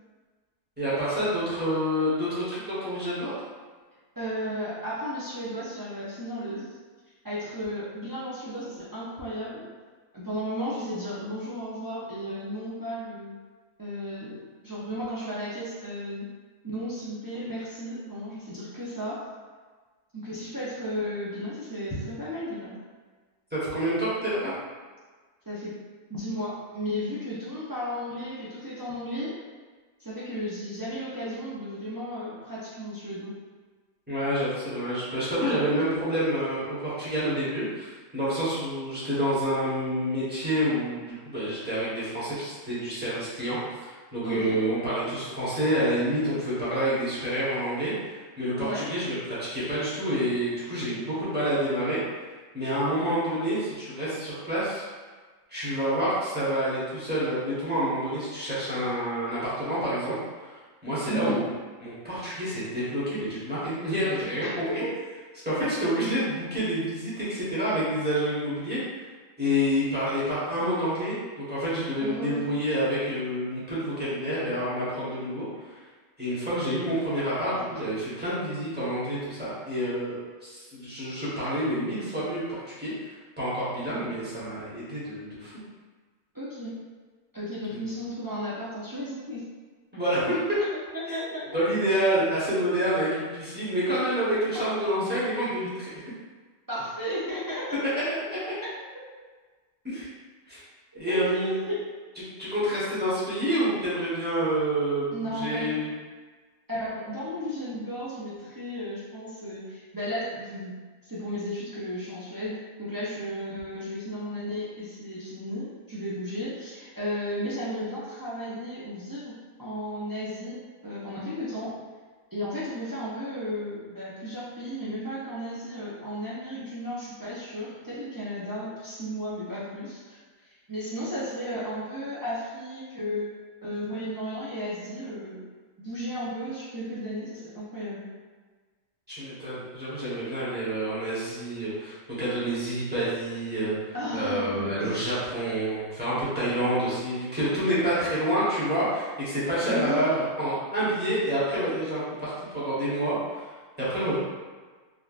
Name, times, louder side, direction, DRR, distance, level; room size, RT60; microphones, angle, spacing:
voice 1, 0.8-3.3 23.5-24.5 34.1-52.0 52.5-54.8 55.5-60.1 60.8-61.5 61.8-64.8 65.4-68.8 69.4-75.5 76.2-83.1 83.4-85.5 89.9-90.4 91.5-95.9 99.8-100.1 100.5-100.6 100.9-101.6 102.2-105.9 139.1-153.4 153.9-154.2, equal, 10° right, -11 dB, 1.0 m, -28 dB
voice 2, 4.2-6.7 7.2-9.7 10.1-13.3 13.8-16.3 16.6-19.2 20.1-22.8 25.5-25.8 26.1-29.3 30.0-33.3 44.2-44.6 48.6-48.9 61.1-61.4 64.4-64.7 72.0-72.4 86.3-86.7 87.3-89.4 90.9-91.5 94.9-95.1 96.7-97.8 101.1-101.8 105.1-105.8 106.7-110.7 111.0-121.7 122.3-130.2 130.4-133.3 133.6-135.4 135.8-138.1 143.9-145.0 149.7-150.1, equal, 35° right, -9 dB, 0.3 m, -34 dB
3.6 x 2.4 x 2.4 m, 1.4 s
omnidirectional pair, 1.3 m